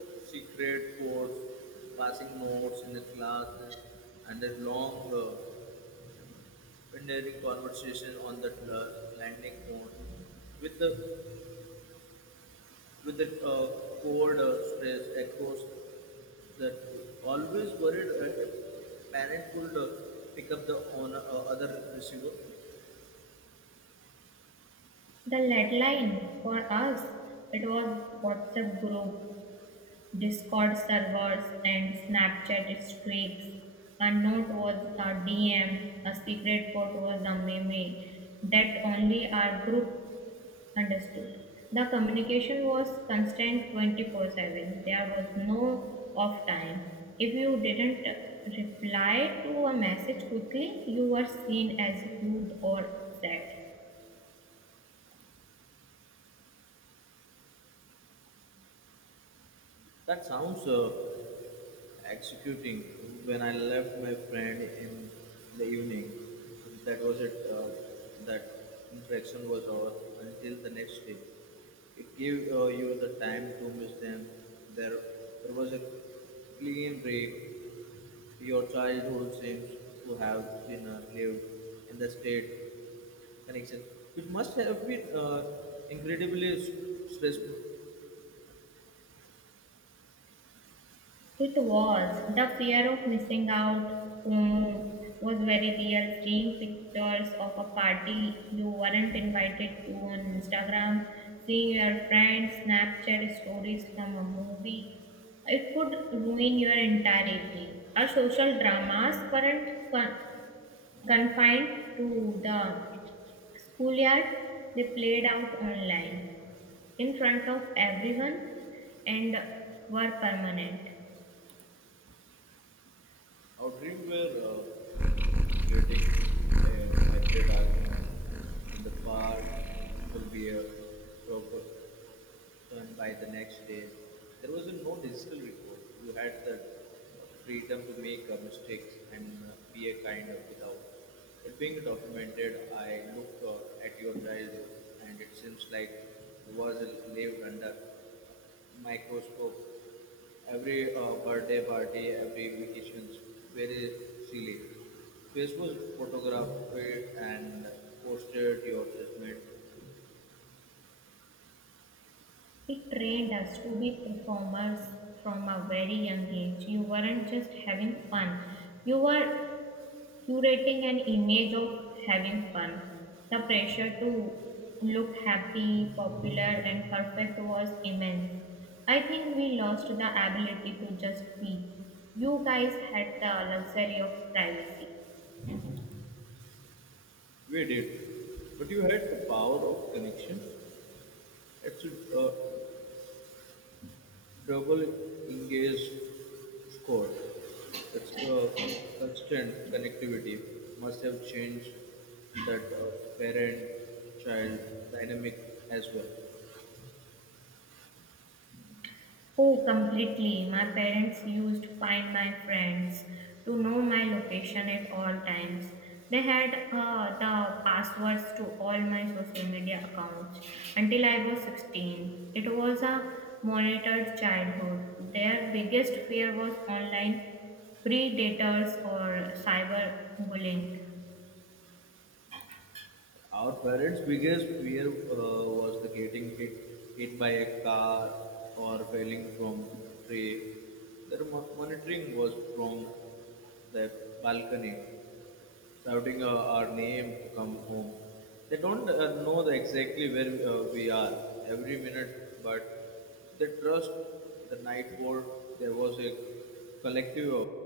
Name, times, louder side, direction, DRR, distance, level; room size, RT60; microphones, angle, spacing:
voice 1, 0.3-1.3 2.0-3.7 4.3-5.3 6.9-8.9 9.2-9.9 10.8-11.0 13.0-13.7 14.0-15.5 16.6-18.5 19.1-19.9 20.5-22.3 60.1-60.9 62.0-65.1 65.5-66.1 66.9-67.7 68.3-68.4 68.9-71.2 72.2-74.2 74.8-75.0 75.4-75.8 76.6-77.3 78.4-79.6 80.0-81.4 81.9-82.4 83.5-83.8 84.2-85.5 85.9-86.6 87.2-87.5 123.6-124.6 125.7-126.1 126.6-128.0 128.7-129.4 130.1-130.6 131.3-131.6 132.7-133.9 134.4-135.8 136.0-136.6 137.5-138.8 139.1-140.8 141.6-144.7 145.0-145.2 145.4-145.9 146.5-147.7 148.8-149.5 150.5-152.6 152.9-153.1 153.5-153.9 154.3-154.6 155.3-157.7 158.0-158.8 159.2-159.4 187.5-187.8 188.6-190.4 191.6-192.3 194.5-194.9 195.3-195.9 196.8-197.1 197.9-198.5 199.0-200.4 200.8-201.6 202.5-202.9 203.2-203.6 204.2-204.6 204.9-205.3 205.7-206.1 233.3-236.5 237.0-238.1 238.6-239.7 240.1-240.4 241.1-242.9 243.7-243.9 244.2-244.7 245.8-247.9 248.5-251.2 251.5-252.1 252.4-252.6 253.4-253.9 254.6-255.3 255.6-256.1 256.8-257.4, right 2 dB, 60° right, 9 dB, 1.5 m, -33 dB
voice 2, 10.0-10.4 25.3-27.0 27.5-29.2 30.1-33.3 34.0-39.9 40.8-41.4 41.7-45.8 46.1-46.9 47.2-48.2 48.5-52.9 53.2-53.4 91.4-93.9 94.2-94.9 95.2-104.9 105.4-110.1 111.0-112.8 113.8-114.3 114.7-116.3 117.0-118.5 118.7-119.5 119.9-120.8 156.4-156.5 159.8-159.9 162.7-164.8 165.2-169.3 170.3-172.8 173.3-174.4 174.8-178.3 178.9-181.7 182.1-184.9 185.4-185.8 197.7-197.9 198.1-198.3 198.6-198.8 202.3-202.5 204.4-204.5 208.8-209.0 209.4-227.2 227.8-230.7 232.3-232.9, right 2 dB, 30° right, 6 dB, 1.9 m, -30 dB
sound 1, 125.0-130.3, equal, 10° right, 1.0 m, -27 dB
27.0 x 22.5 x 6.7 m, 2.7 s
head